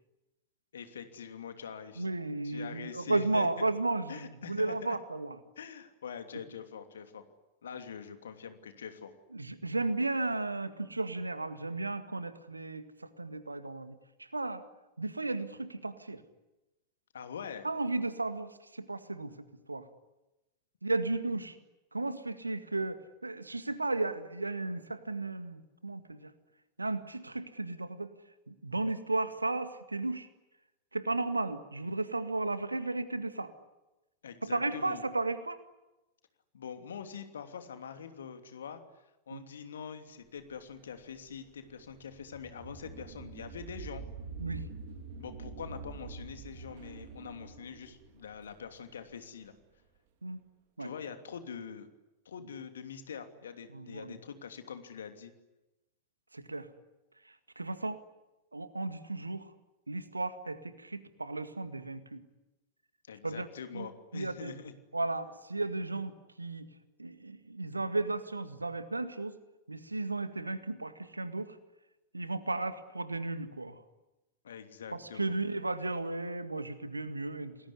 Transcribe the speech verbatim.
Effectivement, tu as réussi. Tu as Oui, réussi. heureusement, heureusement, je voulais l'avoir celle-là. Ouais, tu es, tu es fort, tu es fort. Là, je, je confirme que tu es fort. J- J'aime bien euh, culture générale, j'aime bien connaître les, certains détails dans la vie. Je sais pas, des fois, il y a des trucs qui t'attirent. Ah ouais, T'as envie de savoir ce qui s'est passé dans cette histoire. Il y a du louche. Comment se fait-il que... euh, Je sais pas, il y a, il y a une certaine... euh, Comment on peut dire? Il y a un petit truc qui te dit dans ta tête. Dans l'histoire, ça, c'était louche. C'est pas normal. Je voudrais savoir la vraie vérité de ça. Ça t'arrive pas? exactement. Ça t'arrive pas? Bon, moi aussi, parfois, ça m'arrive, euh, tu vois, on dit non, c'est telle personne qui a fait ci, telle personne qui a fait ça, mais avant cette personne, il y avait des gens. Oui. Bon, pourquoi on n'a pas mentionné ces gens, mais on a mentionné juste la, la personne qui a fait ci, là. Mhm. Tu Ouais. vois, il y a trop de, trop de, de mystères. Il y a des, des- il y a des Voilà. trucs cachés, comme tu l'as dit. C'est clair. De toute façon, on, on dit toujours, l'histoire est écrite par le sang des vaincus. C'est-à-dire, si- Exactement. s'il y a des, voilà, s'il y a des gens qui, i- ils avaient de la science, ils avaient plein de choses, mais s'ils ont été vaincus par quelqu'un d'autre, ils vont paraître pour des nuls, quoi. Parce que Exactement. lui, il va dire, oui, moi j'ai fait bien mieux, et ainsi de suite.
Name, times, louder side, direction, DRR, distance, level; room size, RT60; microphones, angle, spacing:
voice 1, 0.7-2.1 2.4-3.6 4.1-5.0 5.6-7.2 7.6-9.1 17.1-17.7 34.2-35.0 36.5-38.8 39.3-44.0 45.2-49.5 50.8-51.9 52.2-55.3 63.1-64.7 74.4-75.4, left 7 dB, 65° left, 8 dB, 2.9 m, -44 dB
voice 2, 2.0-5.4 9.3-14.6 15.0-16.2 17.6-19.8 20.8-21.6 21.9-26.3 26.8-28.1 28.5-30.3 30.9-33.5 34.4-35.6 39.3-39.4 44.4-44.6 50.2-50.4 50.8-50.9 53.7-54.2 56.3-56.7 57.3-58.0 58.5-59.5 59.9-62.2 63.2-63.5 63.7-63.9 64.1-64.5 64.9-66.7 67.0-69.4 69.7-71.6 72.1-73.8 74.9-77.6, right 2 dB, 80° right, 12 dB, 1.9 m, -34 dB
sound 1, 40.5-49.5, right 4 dB, 50° right, 3.8 m, -46 dB
28.5 x 20.5 x 9.8 m, 1.0 s
figure-of-eight pair, 90°, 0 cm